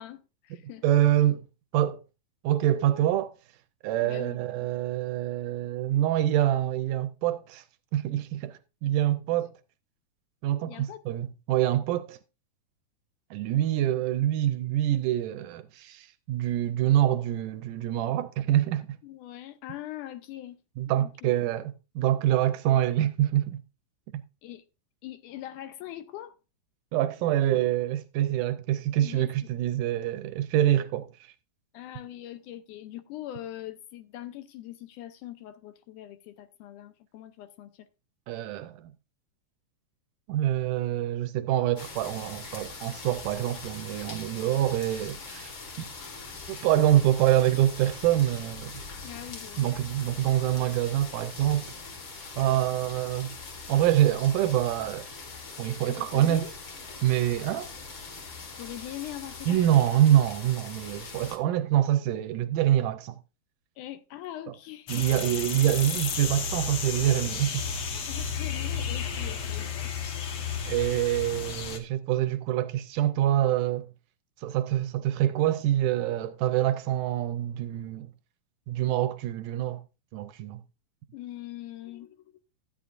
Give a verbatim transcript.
Hein. Euh, pas- Ok, pas toi. Ouais. Euh, Non, il y a, il y a un pote. Il y a, il y a un pote. Ça fait longtemps Il y a qu'on un s'est pote. pas vu. Ouais, il y a un pote. Lui, euh, lui, lui, il est euh, du, du nord du, du, du Maroc. Ouais. Ah, ok. Donc, Ok. euh, donc leur accent, il est- Et, et, et leur accent est quoi? leur accent, il est spécial. Qu'est-ce que qu'est-ce que tu veux que je te dise? Elle fait rire, quoi. Ah oui, ok, ok. Du coup, euh, c'est dans quel type de situation tu vas te retrouver avec cet accent-là? Genre, comment tu vas te sentir? Euh, euh, je sais pas, on va être, par- on, on- on sort par exemple, on est, on est dehors et par exemple, je dois parler avec d'autres personnes. euh, Ah oui, je vois. donc, donc dans un magasin par exemple. Euh, en vrai, j'ai, en vrai, bah, bon, il faut être T'aurais aimé? honnête. Mais, hein? T'aurais bien aimé avoir cet accent? Non, non, non, mais il faut être honnête, non, ça c'est le dernier accent. Euh, ah, ok. Il y a, il y a une liste des accents, ça c'est le dernier. Dernier, ok, ok, je vois. Et je vais te poser du coup la question, toi, euh, ça, ça te, ça te ferait quoi si tu avais l'accent du, du Maroc du, du Nord? Du Maroc du Nord. Hmm.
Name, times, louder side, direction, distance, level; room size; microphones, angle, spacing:
voice 1, 0.0-0.8 4.0-4.7 10.7-11.0 19.0-20.6 20.9-21.3 24.4-24.6 25.0-26.3 29.0-29.3 31.7-37.9 49.0-49.7 55.9-56.5 58.6-59.8 61.0-61.2 63.8-65.1 68.1-69.9 81.1-82.2, left 13 dB, 80° left, 2.0 m, -42 dB
voice 2, 0.8-1.4 1.7-2.0 2.4-3.3 3.8-7.6 7.9-9.5 10.4-12.2 13.3-19.0 20.8-23.6 26.9-31.1 38.3-38.9 40.3-45.9 46.5-48.8 49.6-51.7 52.4-53.4 53.7-55.1 55.6-56.5 57.0-57.7 59.5-63.2 64.9-67.6 70.7-73.9 74.4-78.1 78.7-79.8 80.1-80.6, right 12 dB, 80° right, 2.0 m, -26 dB
sound 1, 41.8-61.4, left 4 dB, 45° left, 1.9 m, -42 dB
sound 2, 64.9-71.8, left 6 dB, 60° left, 1.5 m, -32 dB
14.0 x 9.1 x 2.5 m
omnidirectional pair, 3.9 m